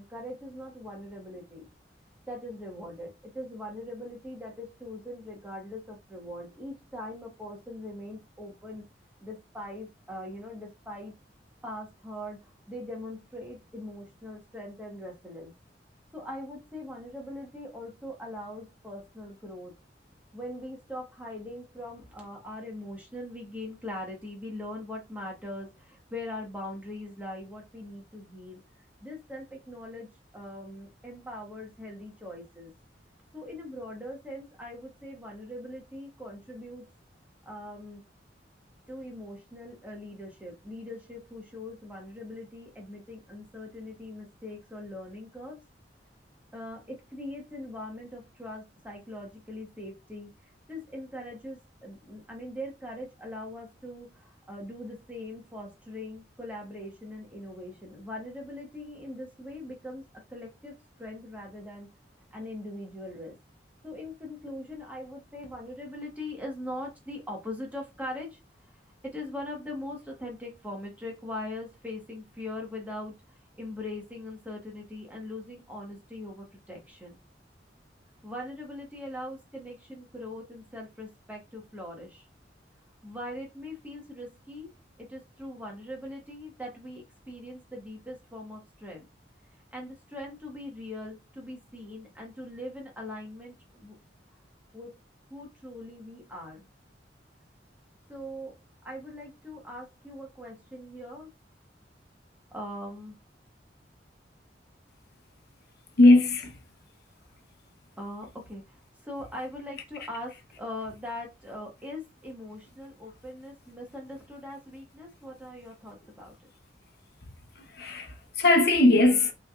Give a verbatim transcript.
Courage is not vulnerability that is rewarded. It is vulnerability that is chosen regardless of reward. Each time a person remains open despite, uh, you know, despite past hurt, they demonstrate emotional strength and resilience. So I would say vulnerability also allows personal growth. When we stop hiding from uh, our emotion, we gain clarity. We learn what matters, where our boundaries lie, what we need to heal. This self acknowledge um, empowers healthy choices. So, in a broader sense, I would say vulnerability contributes um, to emotional uh, leadership. Leadership who shows vulnerability, admitting uncertainty, mistakes, or learning curves, uh, it creates environment of trust, psychologically safety. This encourages, uh, I mean, their courage allow us to uh, do the same, fostering collaboration and innovation. Vulnerability in this way becomes a collective strength rather than an individual risk. So, in conclusion, I would say vulnerability is not the opposite of courage. It is one of the most authentic form. It requires facing fear without embracing uncertainty and losing honesty over protection. Vulnerability allows connection, growth, and self respect to flourish. While it may feel risky, it is through vulnerability that we experience the deepest form of strength. And the strength to be real, to be seen, and to live in alignment w- with who truly we are. So, I would like to ask you a question here. Um, Yes. uh, okay, so I would like to ask uh, that uh, is emotional openness misunderstood as weakness? What are your thoughts about it? So I'll say yes.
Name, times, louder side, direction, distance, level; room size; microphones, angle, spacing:
voice 1, 0.0-1.7 2.3-8.8 9.2-11.1 11.6-15.5 16.1-19.7 20.3-28.6 29.0-30.1 30.3-32.7 33.3-36.9 37.4-38.0 38.9-45.6 46.5-50.3 50.7-60.0 60.3-61.9 62.3-63.4 63.8-68.4 69.0-73.1 73.6-77.2 78.2-82.3 83.0-84.7 85.0-89.1 89.7-94.0 94.7-94.9 95.3-96.7 98.1-98.6 98.8-101.3 102.5-103.2 108.0-116.3, left 1 dB, 10° right, 1.4 m, -41 dB
voice 2, 106.0-106.5 117.7-119.3, left 2 dB, 60° left, 1.0 m, -19 dB
6.1 x 3.4 x 2.5 m
head